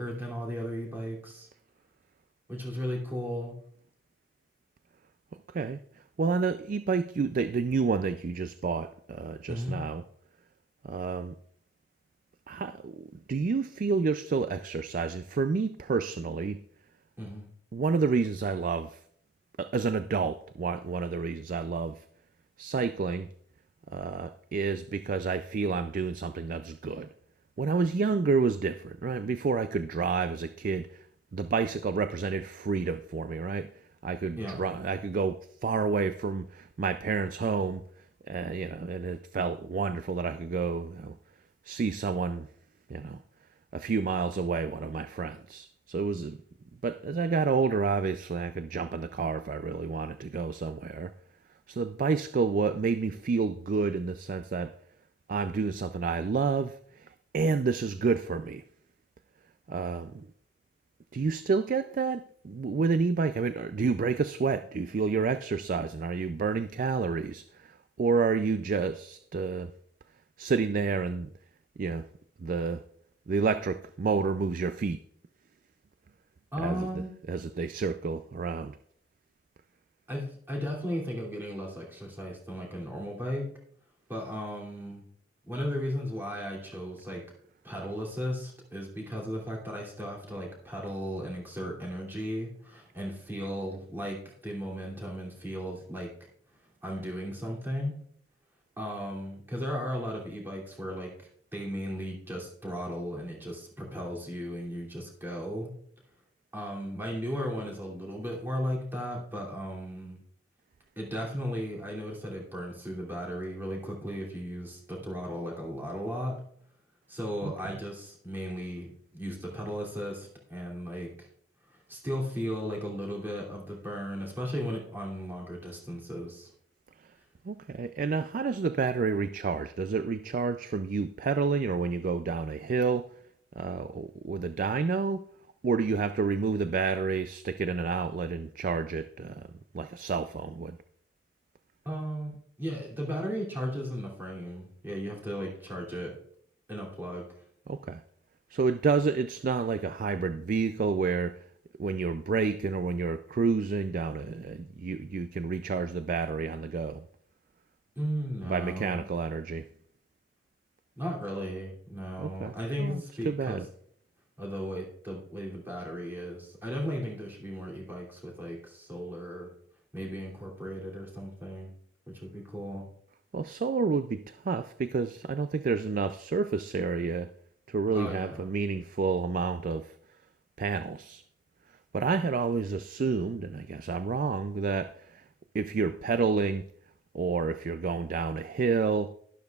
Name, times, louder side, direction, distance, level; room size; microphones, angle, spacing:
voice 1, 0.0-1.5 2.5-3.6 9.5-9.8 17.2-17.5 34.4-34.7 76.5-77.1 80.1-83.4 84.1-85.0 85.5-87.2 87.6-96.3 96.8-98.0 98.8-105.7 106.5-110.2 111.0-116.4 117.1-121.3 121.7-126.5 141.8-142.3 142.6-146.2 146.7-147.2 158.0-159.1 161.0-163.6 164.4-169.5 169.9-171.7 172.1-172.9 177.9-178.6, equal, 10° right, 2.7 m, -36 dB
voice 2, 5.5-5.8 6.2-10.0 10.8-11.3 12.5-16.6 17.7-19.0 19.6-22.0 22.6-23.3 23.9-27.1 27.6-31.1 31.3-33.7 34.0-37.8 38.2-41.2 41.6-42.5 42.9-43.2 43.7-46.4 46.8-51.1 51.7-54.7 55.3-58.6 59.7-60.3 61.1-69.7 70.4-71.3 71.8-72.1 72.4-72.8 73.3-75.0 76.6-76.9 77.3-78.8 117.4-117.5 127.4-133.1 133.6-135.2 135.6-139.5 139.7-140.8 147.7-148.0 148.5-151.4 151.8-157.1 158.5-159.7 162.2-162.5 162.8-163.6 173.3-177.3 177.7-179.9 180.6-181.2 181.9-185.2 185.5-186.6 187.1-189.1, right 4 dB, 50° right, 0.3 m, -29 dB
12.5 x 12.0 x 2.4 m
head